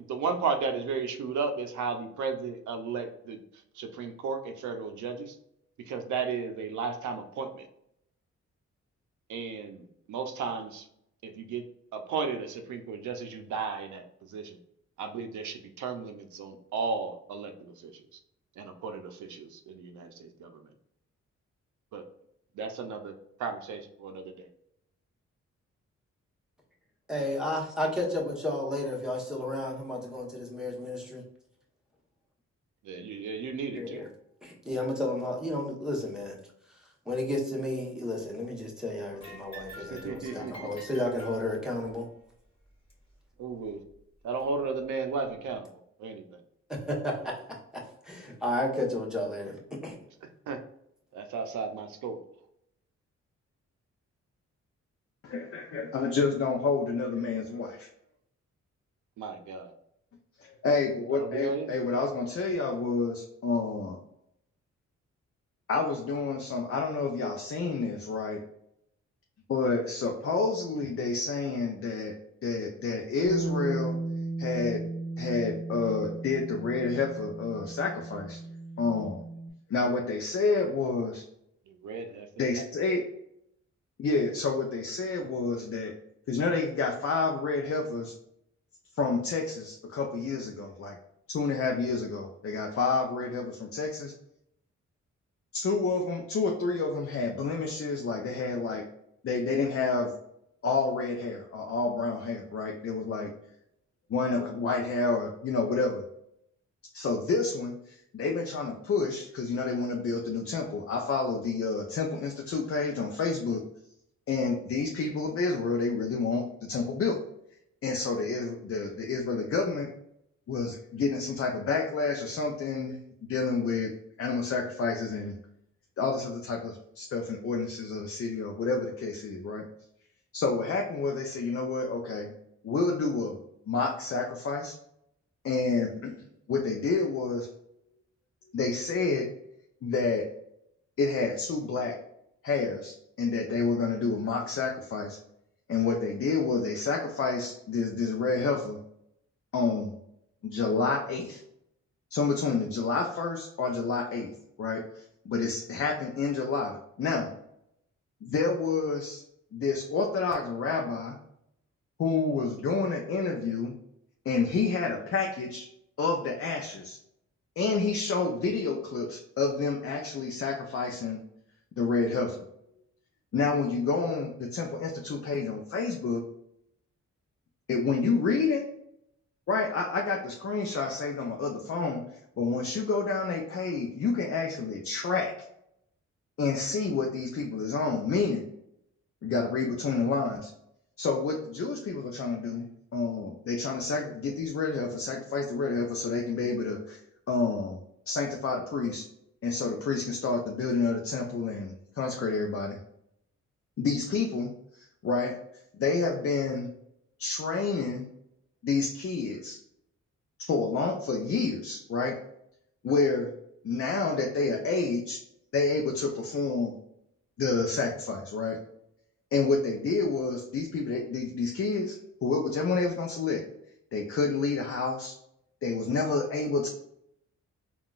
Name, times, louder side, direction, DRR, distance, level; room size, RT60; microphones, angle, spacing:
voice 1, 0.0-3.4 3.8-5.3 5.9-7.6 9.3-9.8 10.1-10.8 11.2-11.6 11.9-14.0 14.3-14.6 15.0-17.9 18.6-20.5 21.9-22.0 22.6-23.1 23.4-24.5 32.9-34.0 39.9-40.5 43.4-43.8 44.2-45.7 46.0-46.2 50.5-50.6 51.1-52.2 59.2-59.7 61.2-61.7 81.8-82.3 82.5-82.6, right 5 dB, 85° right, 7 dB, 0.5 m, -34 dB
voice 2, 27.1-31.2 33.7-34.1 34.4-36.4 37.1-42.1 46.7-47.3 48.0-50.0, left 1 dB, ahead, -2 dB, 1.0 m, -32 dB
Jingle Bells on a Music Box, 39.1-41.9 42.9-43.0 43.8-43.9 44.8-44.9, equal, 20° left, 1.4 m, -48 dB
voice 3, 55.2-57.9 60.4-64.0 65.7-68.4 69.5-72.1 72.4-74.0 74.4-74.8 75.2-78.4 78.8-79.2 79.7-81.2 82.4-83.0 84.0-85.9 86.3-88.1 89.0-91.0 91.3-94.1 95.5-98.8 99.2-100.1 100.6-103.3 104.1-106.0 106.9-107.7 108.1-113.6 114.3-117.2 117.8-119.9 120.5-123.9 124.2-125.3 126.0-129.6 130.3-132.3 132.6-133.4 133.7-134.7 135.4-137.5 138.5-139.3 139.8-140.2 141.0-142.0 142.4-145.2 145.7-148.8 149.5-149.9 150.4-151.4 152.1-154.3 154.6-157.3 158.2-159.2 159.5-161.2 162.0-163.8 164.3-165.7 166.0-167.0 167.6-171.2 171.8-172.4 173.3-176.2 177.7-178.6 179.5-182.0 182.4-185.3 186.4-188.4 189.2-190.5 191.0-192.7 192.9-197.0 197.3-197.8 198.1-199.1 199.4-202.8 203.8-205.3 205.7-206.7 207.2-208.1 208.6-209.6 210.4-212.2 212.8-213.3 213.6-215.2 215.5-216.7 217.4-218.6 219.3-223.4 223.9-225.2 225.6-226.7, left 4 dB, 50° left, 2 dB, 0.5 m, -29 dB
Bass guitar, 73.2-79.5, right 3 dB, 40° right, 0.5 m, -36 dB
3.7 x 2.4 x 2.4 m, 0.75 s
cardioid pair, 80°, 29 cm